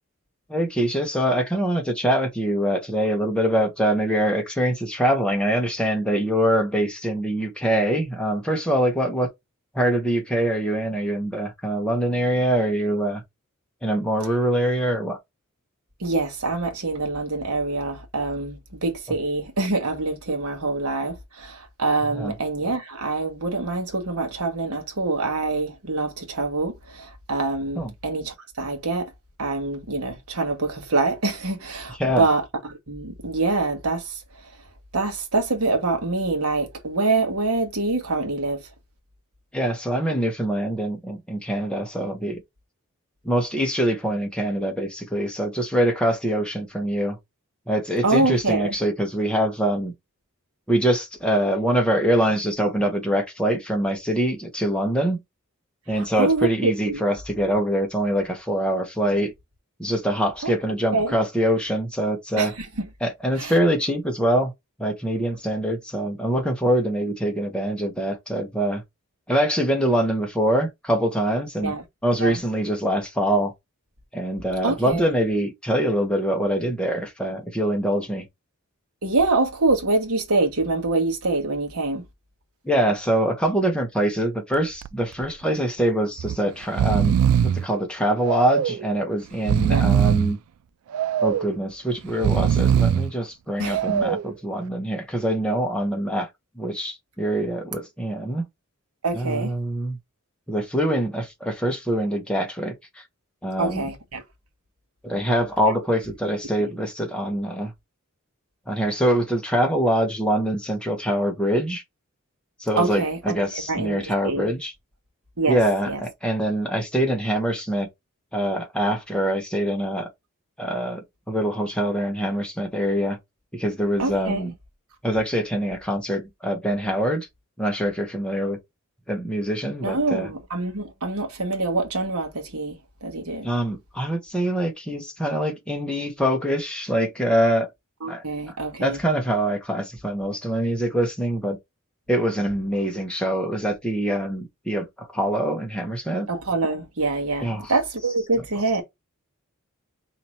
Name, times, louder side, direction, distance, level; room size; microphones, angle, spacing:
voice 1, 0.5-9.3 9.7-13.2 13.8-15.2 22.1-22.3 27.8-27.9 32.0-32.2 39.5-42.4 43.2-47.2 47.7-49.9 50.7-55.2 55.9-59.3 59.8-62.5 63.0-64.5 64.8-68.8 69.3-71.7 72.0-73.5 74.1-78.2 82.6-90.4 91.2-96.3 96.6-98.4 99.1-100.0 100.5-103.0 103.4-103.9 105.0-107.7 108.7-111.8 112.6-114.7 115.5-117.9 118.3-120.1 120.6-121.0 121.3-123.2 123.5-124.5 125.0-127.3 127.6-128.6 129.1-130.3 133.4-137.7 138.1-138.2 138.8-141.6 142.1-146.3 147.4-147.7, right 1 dB, 5° left, 1.2 m, -24 dB
voice 2, 16.0-29.1 29.4-34.5 34.9-38.7 48.0-48.7 55.9-57.0 60.4-60.5 60.9-61.1 62.4-62.9 63.4-63.6 71.6-71.8 72.2-72.4 74.6-75.0 79.0-82.0 89.7-89.9 93.6-94.1 99.0-99.5 103.6-104.2 105.7-105.8 106.6-106.7 112.8-114.5 115.4-115.6 115.9-116.0 124.0-124.4 129.8-133.5 138.0-139.0 146.3-148.8, right 3 dB, 90° right, 1.3 m, -25 dB
Breathing, 84.5-84.9 85.2-85.3 86.2-86.4 86.6-87.6 88.2-88.9 89.3-90.3 90.9-91.6 92.1-93.1 93.7-94.3, right 8 dB, 70° right, 0.3 m, -21 dB
5.1 x 2.8 x 3.0 m
head